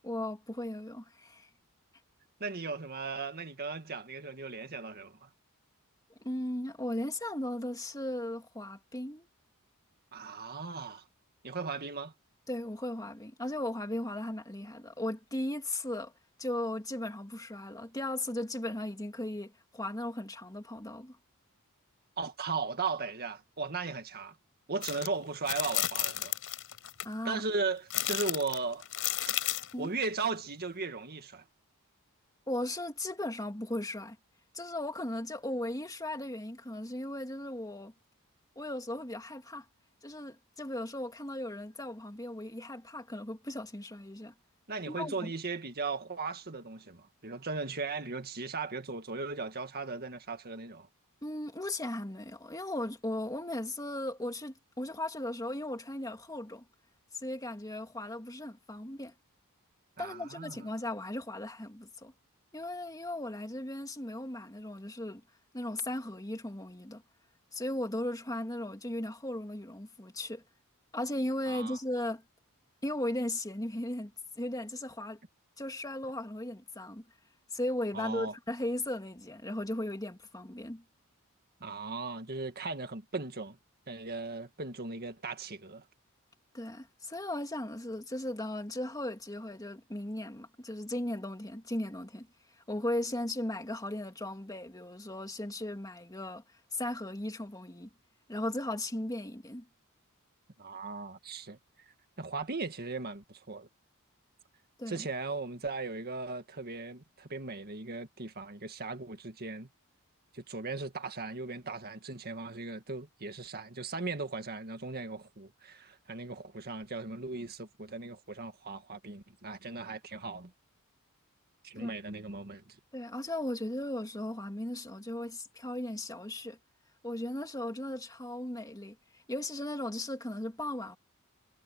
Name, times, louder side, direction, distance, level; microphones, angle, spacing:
voice 1, 0.0-1.5 6.2-9.3 12.5-16.1 16.4-21.2 27.0-27.6 29.7-29.9 32.5-34.2 34.5-37.9 38.6-39.6 40.0-44.3 44.9-45.3 51.2-56.6 57.1-59.1 60.0-62.1 62.5-65.2 65.5-67.0 67.5-70.4 70.9-72.2 72.8-74.1 74.4-75.2 75.6-77.0 77.5-80.8 86.5-96.4 96.7-97.9 98.3-99.7 104.8-105.1 121.8-121.9 122.9-126.6 127.0-131.0, left 1 dB, 15° left, 2.7 m, -37 dB
voice 2, 2.4-5.3 10.1-11.1 11.4-12.1 22.2-24.4 24.7-26.3 27.2-28.8 29.8-31.4 44.7-50.9 60.0-60.7 71.5-71.8 77.9-78.4 81.6-83.6 83.9-85.8 100.6-101.6 102.2-103.7 104.9-109.7 110.3-120.5 121.6-122.8, right 4 dB, 45° right, 1.8 m, -37 dB
sound 1, 24.8-25.1 25.5-27.0 27.9-29.7, left 13 dB, 65° left, 5.6 m, -33 dB
head